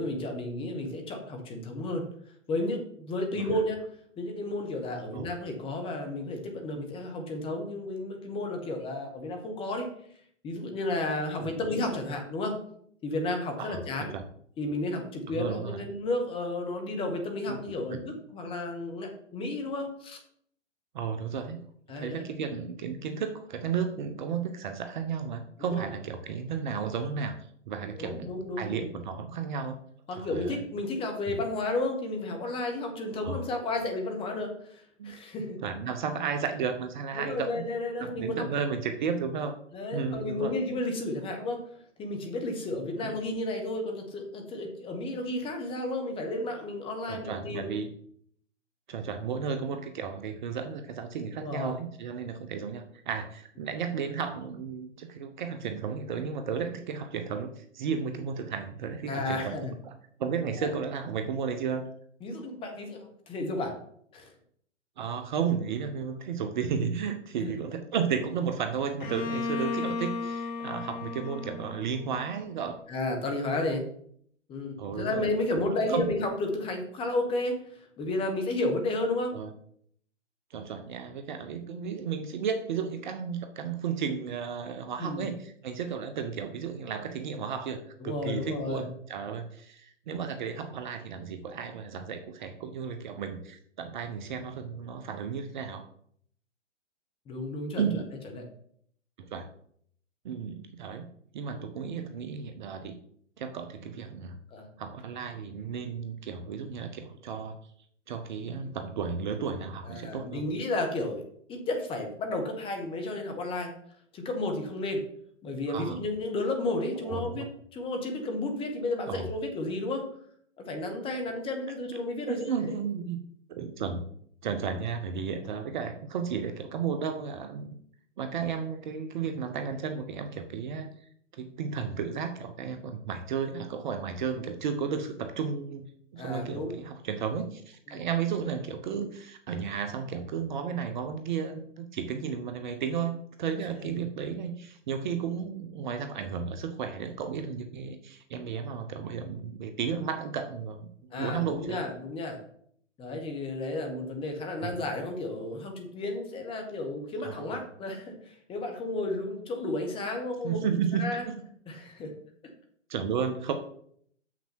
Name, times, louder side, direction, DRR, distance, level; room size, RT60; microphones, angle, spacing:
voice 1, 0.0-2.0 2.5-3.8 4.2-9.9 10.4-12.6 13.0-14.2 14.6-20.2 21.9-22.3 25.6-25.8 27.9-28.9 30.1-35.6 37.1-38.4 39.7-41.6 42.0-47.7 51.4-51.7 59.1-59.7 60.6-60.7 62.2-63.7 64.1-64.3 67.4-67.5 72.9-73.8 74.5-79.4 85.0-85.3 88.0-88.9 97.3-98.0 98.3-98.4 104.5-104.7 109.8-111.2 111.5-113.7 114.1-115.0 115.4-117.4 117.7-120.0 120.6-122.8 136.2-136.7 137.9-138.0 143.8-144.0 151.1-152.4 153.0-160.7 160.9-161.3 161.7-162.1 162.4-162.5, left 2 dB, 15° left, 4 dB, 1.3 m, -32 dB
voice 2, 11.4-11.8 13.6-13.8 14.1-14.2 15.3-15.8 17.5-17.6 17.9-18.0 20.9-21.7 21.9-27.4 27.7-28.3 28.6-29.8 30.2-30.6 31.3-31.4 33.2-33.4 35.0-35.1 35.6-37.7 38.0-39.6 39.9-40.5 43.0-43.1 47.1-47.9 48.9-59.9 60.2-61.9 65.0-72.8 74.8-75.2 75.9-76.0 79.3-79.5 80.5-95.8 97.8-98.1 99.2-99.5 100.2-101.1 101.3-103.0 103.4-104.4 104.8-107.6 108.1-110.5 115.7-116.0 117.0-117.4 119.1-119.3 122.3-123.2 123.5-124.0 124.4-127.7 128.2-130.9 131.4-151.8 154.6-154.7 157.2-157.4 160.4-161.3 162.9-163.5, right 6 dB, 40° right, 7 dB, 0.8 m, -33 dB
Bowed string instrument, 69.0-72.7, left 4 dB, 40° left, 1.4 m, -35 dB
7.1 x 6.1 x 4.5 m, 0.64 s
figure-of-eight pair, 130°, 37 cm